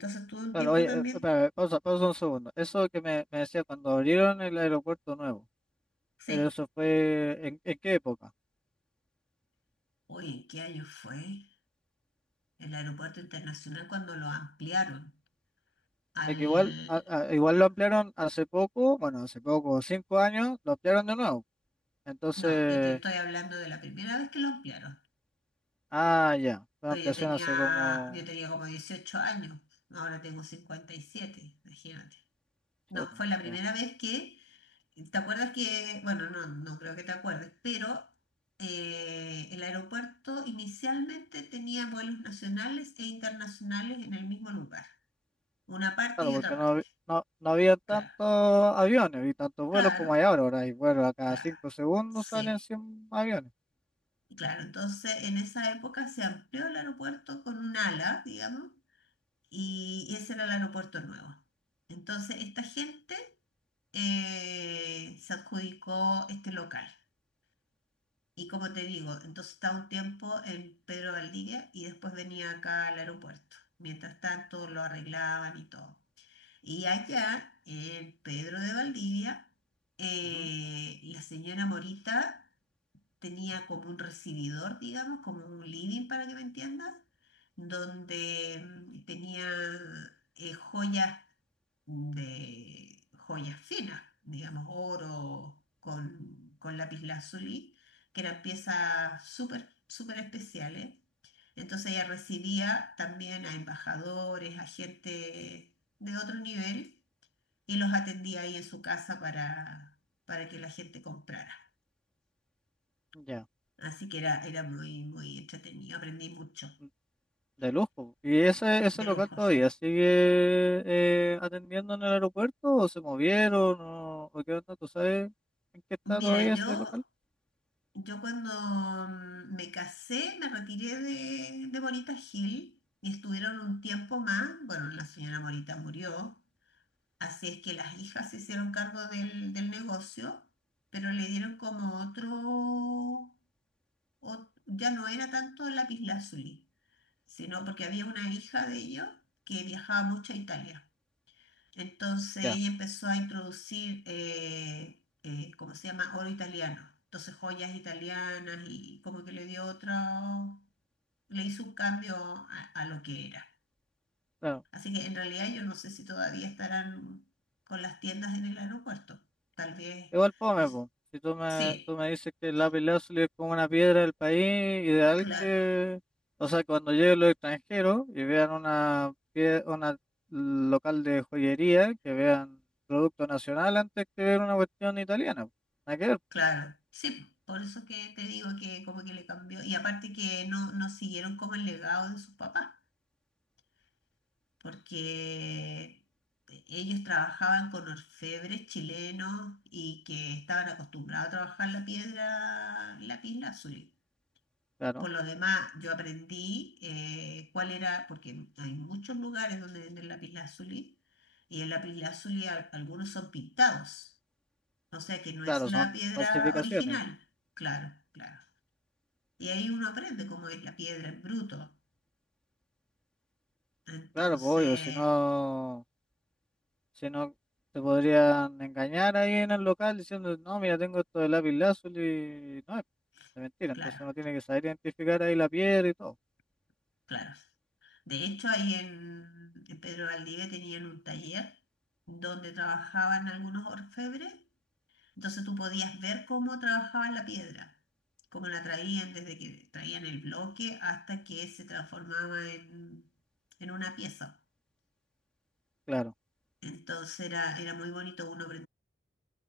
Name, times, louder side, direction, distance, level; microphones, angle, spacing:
voice 1, 0.0-1.2 6.2-6.5 10.1-11.5 12.6-15.1 16.1-17.0 22.4-25.0 26.9-29.6 29.9-32.2 32.9-34.6 35.0-38.1 38.6-44.9 45.7-46.7 47.9-48.1 49.7-50.1 51.3-51.6 52.3-52.6 54.3-58.8 59.5-61.4 61.9-63.4 63.9-67.0 68.4-75.9 76.3-79.5 80.0-82.4 83.2-87.0 87.6-91.2 91.9-95.5 95.8-97.7 98.1-101.0 101.6-105.7 106.0-107.0 107.7-109.9 110.3-111.6 113.8-116.8 118.9-119.6 126.1-127.0 127.9-136.4 137.2-140.5 140.9-143.3 144.2-146.6 147.3-149.2 149.5-150.8 151.7-155.0 155.2-160.6 161.3-163.5 164.7-167.2 167.7-169.2 169.6-170.1 170.6-170.8 171.5-171.9 175.2-175.7 186.3-192.8 194.6-196.0 196.5-203.9 205.0-210.9 211.5-214.1 214.9-217.2 217.6-218.4 219.4-221.7 223.9-225.1 233.2-233.3 233.7-234.1 237.1-237.4 238.1-241.6 242.1-244.5 245.2-247.7 248.3-253.1 253.6-254.4 256.6-258.7, left 3 dB, 60° left, 7.7 m, -36 dB
voice 2, 0.5-5.4 6.3-6.5 6.8-8.2 16.3-21.4 22.1-23.0 25.9-28.1 32.9-33.1 46.2-46.8 47.1-53.5 80.3-80.4 113.1-113.4 117.6-124.6 124.9-125.3 126.1-127.0 152.4-152.5 164.4-164.6 170.1-170.9 171.2-172.2 172.4-176.0 176.4-180.0 180.3-182.5 182.9-185.5 185.9-186.2 204.8-205.1 215.5-215.9 216.2-217.0 224.1-225.8 227.0-227.3 227.7-232.8 233.4-236.1 255.9-256.1, equal, 5° left, 3.1 m, -28 dB
head